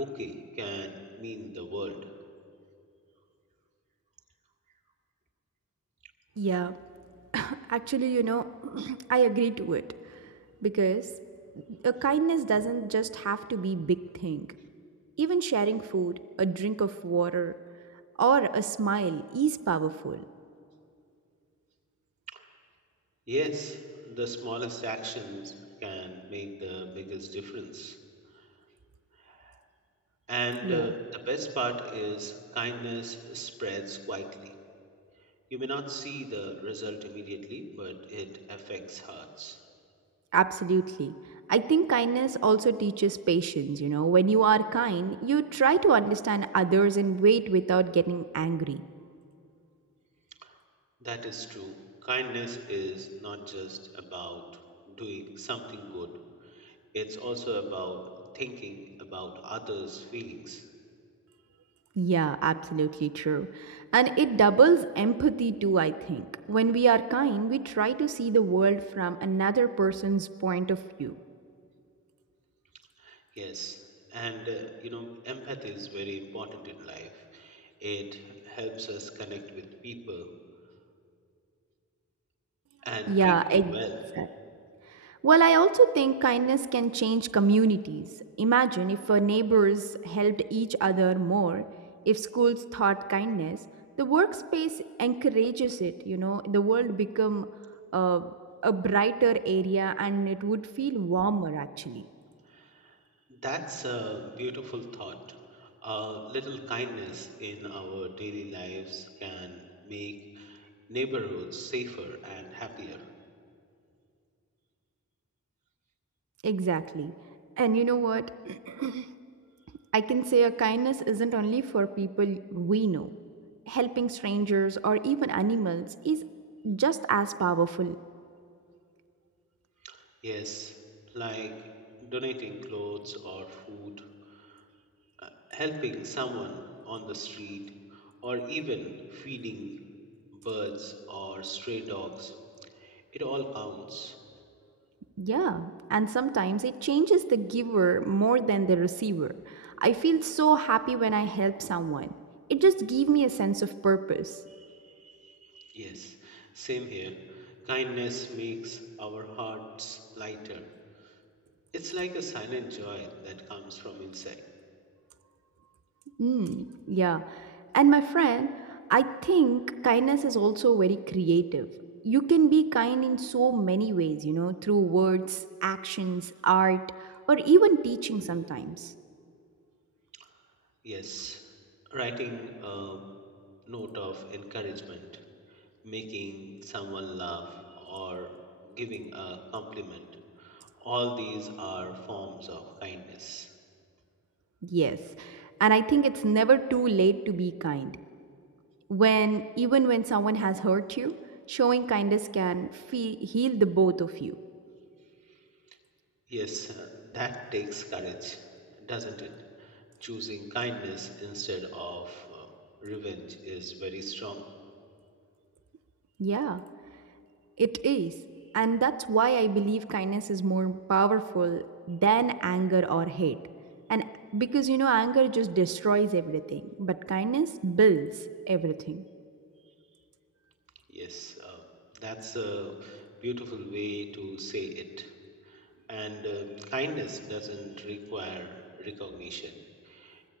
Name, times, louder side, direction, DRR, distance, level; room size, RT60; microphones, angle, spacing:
voice 1, 0.0-2.1 22.3-22.5 23.3-25.5 25.8-28.0 28.3-28.5 29.2-29.6 30.3-34.5 35.5-39.6 50.4-50.5 51.0-51.7 52.0-56.1 56.4-58.0 58.3-60.7 73.0-73.8 74.1-80.3 82.8-83.9 102.5-103.0 103.3-113.1 129.8-130.8 131.1-131.5 132.0-134.6 135.2-136.6 136.9-137.6 137.9-139.7 140.3-142.3 142.8-144.2 154.6-160.7 161.0-161.2 161.7-164.4 180.2-180.3 180.8-181.5 181.9-183.0 183.7-188.3 188.6-190.1 190.4-193.5 206.3-208.5 208.8-209.3 209.6-212.5 212.8-214.4 230.9-231.6 231.9-235.1 235.4-240.2, right 1 dB, 35° right, 3 dB, 2.2 m, -37 dB
voice 2, 6.4-6.7 7.3-9.8 10.6-11.1 11.8-14.5 15.2-17.5 18.2-20.2 30.6-30.8 40.3-41.1 41.5-48.8 62.0-71.1 83.1-83.7 84.2-84.3 85.0-88.1 88.4-91.6 92.1-93.6 94.0-97.5 97.9-98.3 98.6-102.0 116.4-117.1 117.6-119.1 119.9-123.1 123.7-126.2 126.6-127.9 145.2-152.1 152.5-154.4 166.2-167.5 167.7-171.7 172.0-178.9 194.6-197.9 198.9-201.1 201.5-204.3 216.2-216.6 217.6-218.1 218.5-223.4 223.9-224.1 224.3-228.1 228.5-229.0, right 5 dB, 85° right, 13 dB, 0.5 m, -25 dB
26.0 x 20.5 x 8.6 m, 2.5 s
head